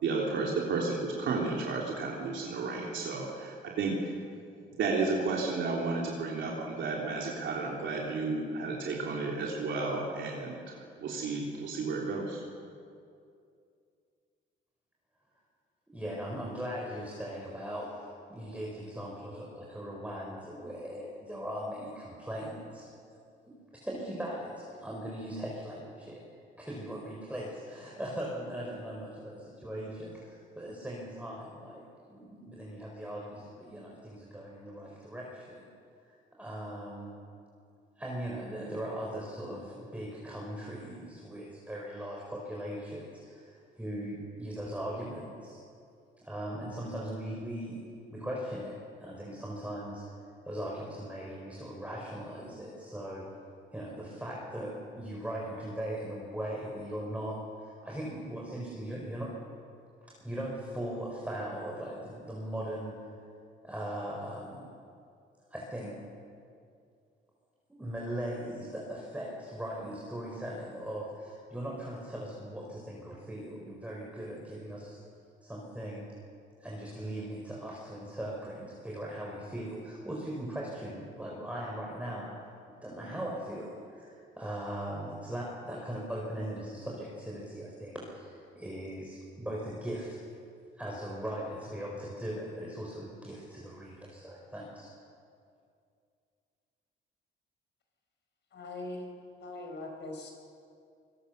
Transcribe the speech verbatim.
the other person, the person who's currently in charge, to kind of loosen the reins. So I think that is a question that I wanted to bring up. I'm glad Massey got it. I'm glad you had a take on it as well, and we'll see we'll see where it goes. Yeah, and I'm, I'm glad you're saying about, you gave the example of like a Rwanda where there are many complaints, potentially valid. I'm going to use hedge language here, because we got replaced. Um, I don't know much about the situation, but at the same time, like, but then you have the argument that, you know, things are going in the right direction. Um, and, you know, there, there are other sort of big countries with very large populations who use those arguments. Um, and sometimes we, we, we question it. And I think sometimes those arguments are made and we sort of rationalize it. So, you know, the fact that you write and convey it in a way that you're not, I think what's interesting, you're, you're not, you don't fall afoul of like the modern, uh, I think, malaise that affects writing and storytelling of, you're not trying to tell us what to think or feel, you're very good at giving us something and just leaving it to us to interpret and to figure out how we feel. Or to even question, like what I am right now, I don't know how I feel. Um, so that, that kind of open-ended subjectivity, I think, is both a gift as a writer to be able to do it, but it's also a gift to the reader, so thanks. Hi, hi Marcus.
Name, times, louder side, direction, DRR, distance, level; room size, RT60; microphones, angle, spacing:
voice 1, 0.0-4.1 4.8-10.6 11.0-12.4, right 3 dB, 70° right, -3 dB, 3.5 m, -32 dB
voice 2, 15.9-22.9 23.7-26.2 26.6-35.6 36.4-37.1 38.0-45.6 46.2-50.0 50.4-53.3 53.7-59.3 60.2-63.0 63.6-64.7 65.5-66.0 67.7-75.0 75.4-76.0 76.6-82.3 82.8-90.2 90.8-94.9, right 1 dB, 5° right, -3 dB, 4.8 m, -39 dB
voice 3, 98.5-99.1 99.4-100.3, left 2 dB, 65° left, 3 dB, 4.9 m, -41 dB
24.0 x 21.0 x 6.8 m, 2.4 s
cardioid pair, 90°, 20 cm